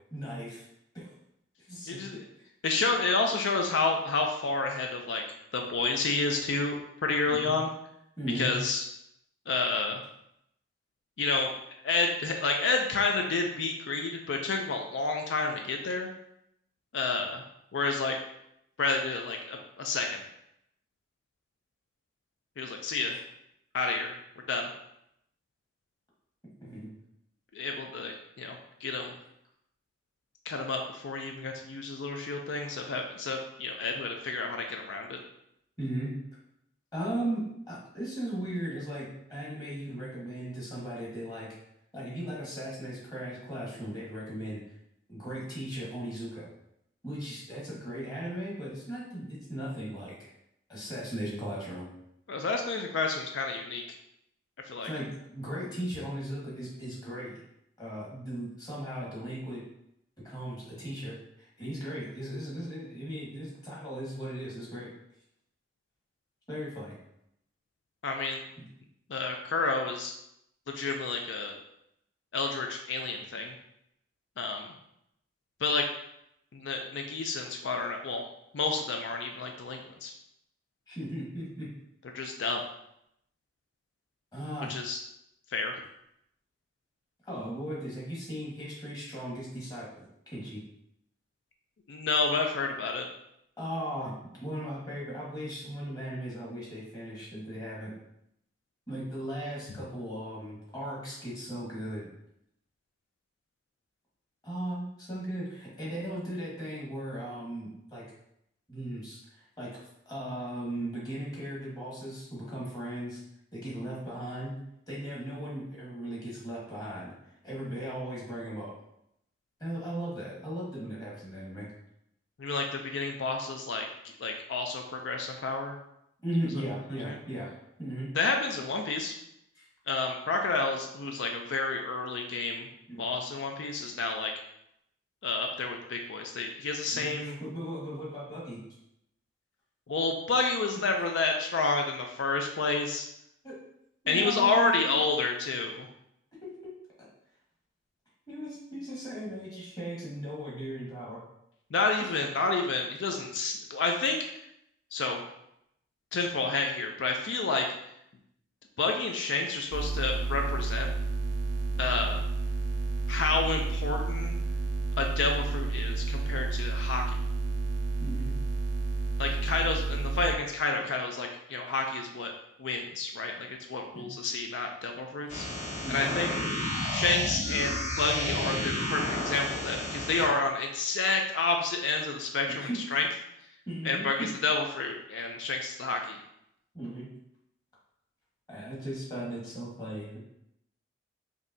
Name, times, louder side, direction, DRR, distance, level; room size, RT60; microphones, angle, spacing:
voice 1, 0.1-0.6 0.9-1.1 1.7-2.0 7.3-7.5 8.2-8.5 23.1-23.2 26.6-26.9 35.8-36.1 36.9-41.5 41.9-44.6 45.1-46.5 47.0-50.3 50.7-51.9 54.8-57.4 57.8-59.6 60.2-64.9 66.5-66.9 80.9-81.7 84.3-84.7 87.2-90.0 90.3-90.6 93.6-94.1 94.4-97.9 98.9-102.1 104.4-108.0 108.7-113.2 113.5-114.6 114.9-117.1 117.4-118.7 119.6-121.7 126.2-127.5 127.8-128.1 129.5-129.7 132.9-133.1 136.9-138.6 143.4-143.6 144.0-145.0 146.4-146.5 148.3-151.2 152.0-152.1 168.0-168.4 173.9-174.0 175.8-176.1 182.5-182.8 183.7-184.3 186.7-187.1 188.5-190.2, right 1 dB, 20° left, -6 dB, 1.4 m, -37 dB
voice 2, 1.9-2.2 2.6-5.2 5.5-7.7 8.3-8.8 9.5-10.0 11.2-11.5 11.8-16.1 16.9-17.4 17.7-18.2 18.8-20.2 22.6-23.1 23.7-24.1 24.5-24.7 27.5-29.1 30.5-35.2 52.3-53.8 54.7-54.9 68.0-68.4 69.1-70.1 70.7-71.6 72.3-73.5 74.4-74.7 75.6-75.9 76.5-78.2 78.5-80.1 82.1-82.6 84.7-85.0 85.5-85.8 91.9-93.1 122.4-123.9 124.2-125.7 126.5-126.6 127.0-127.2 128.1-129.1 129.9-132.7 133.0-134.3 135.2-137.4 139.9-143.1 144.1-145.9 151.7-154.2 154.9-155.2 156.1-157.7 158.8-160.9 161.8-162.2 163.1-164.4 165.0-167.0 169.2-172.3 172.6-175.5 175.9-176.3 176.9-183.1 183.8-186.2, left 3 dB, 85° left, 3 dB, 0.4 m, -30 dB
sound 1, 159.7-170.4, right 3 dB, 85° right, 0.4 m, -30 dB
sound 2, 175.3-180.3, left 1 dB, 40° left, 0.7 m, -32 dB
5.1 x 2.7 x 2.7 m, 0.77 s
head